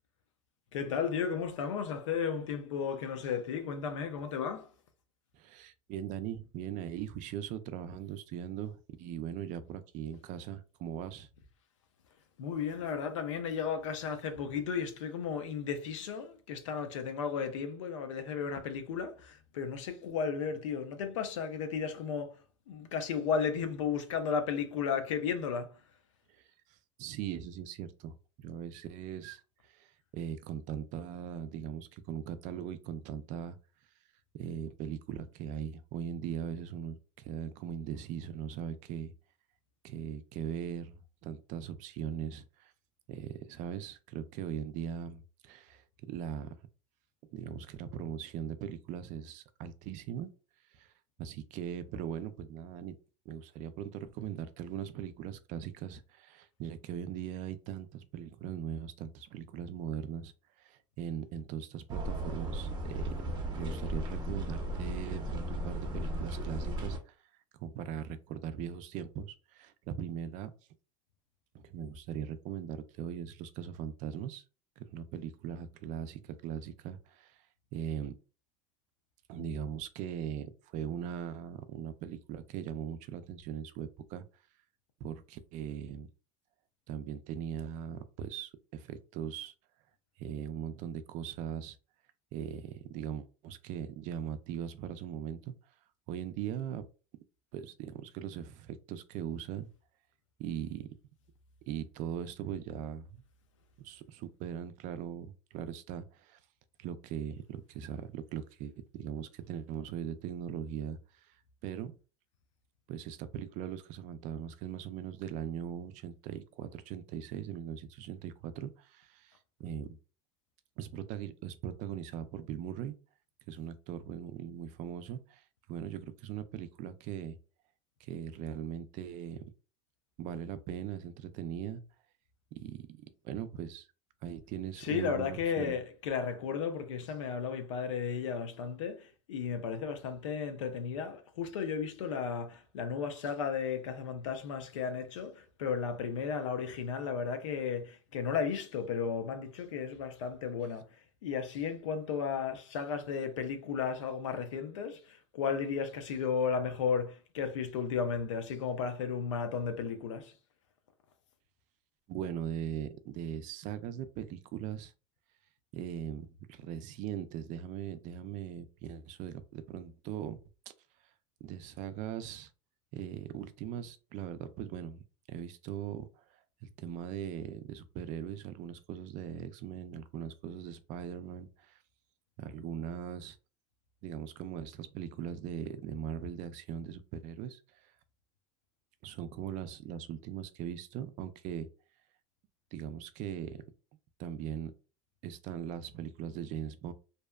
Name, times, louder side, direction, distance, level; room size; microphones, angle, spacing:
voice 1, 0.7-4.7 12.4-22.3 22.7-25.7 134.8-150.9 151.2-160.3, left 6 dB, 90° left, 0.5 m, -34 dB
voice 2, 5.3-11.3 26.3-26.4 26.7-33.6 34.4-39.1 39.8-40.9 41.2-42.7 43.1-46.5 47.3-50.3 50.7-50.9 51.2-53.0 53.3-60.3 60.6-63.2 63.6-67.1 67.6-70.5 71.5-74.4 74.8-77.4 77.7-78.1 79.3-84.2 85.0-86.1 86.9-89.5 90.2-91.8 92.3-95.5 96.1-96.8 97.5-99.7 100.4-100.9 101.7-103.2 103.8-106.4 106.8-111.4 111.6-112.0 112.9-120.0 120.8-123.0 123.5-127.4 128.0-129.4 130.2-131.8 132.6-133.9 134.2-135.8 162.1-164.9 165.7-170.4 171.4-172.5 172.9-175.0 175.3-181.8 182.4-183.4 184.0-187.9 189.0-191.7 192.7-193.6 194.2-194.7 195.2-196.9, right 9 dB, 55° right, 0.4 m, -40 dB
sound 1, 61.9-67.0, right 1 dB, 30° right, 0.8 m, -35 dB
2.7 x 2.1 x 2.2 m
supercardioid pair, 100°, 15 cm